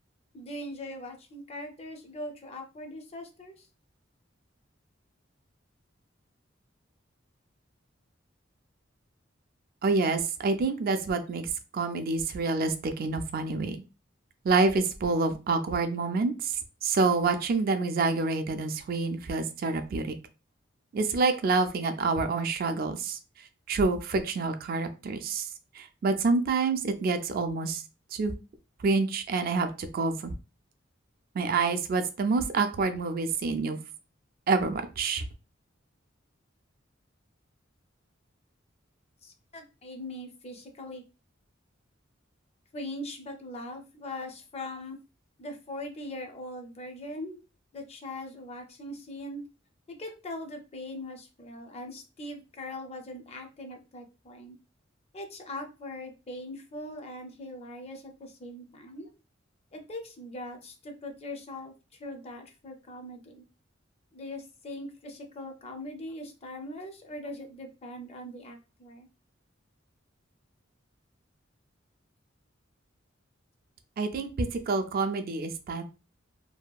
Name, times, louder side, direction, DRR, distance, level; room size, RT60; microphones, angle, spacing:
voice 1, 0.3-3.7 39.2-41.0 42.7-45.0 45.4-47.4 47.7-49.4 49.9-54.6 55.1-59.1 59.7-63.4 64.1-69.1, left 1 dB, 30° left, 4 dB, 0.5 m, -41 dB
voice 2, 9.8-13.8 14.4-20.1 20.9-23.2 23.7-25.5 25.7-27.8 28.1-28.3 28.8-30.3 31.3-33.8 34.5-35.2 74.0-75.8, right 3 dB, 50° right, 8 dB, 0.3 m, -27 dB
2.7 x 2.2 x 2.3 m, 0.31 s
head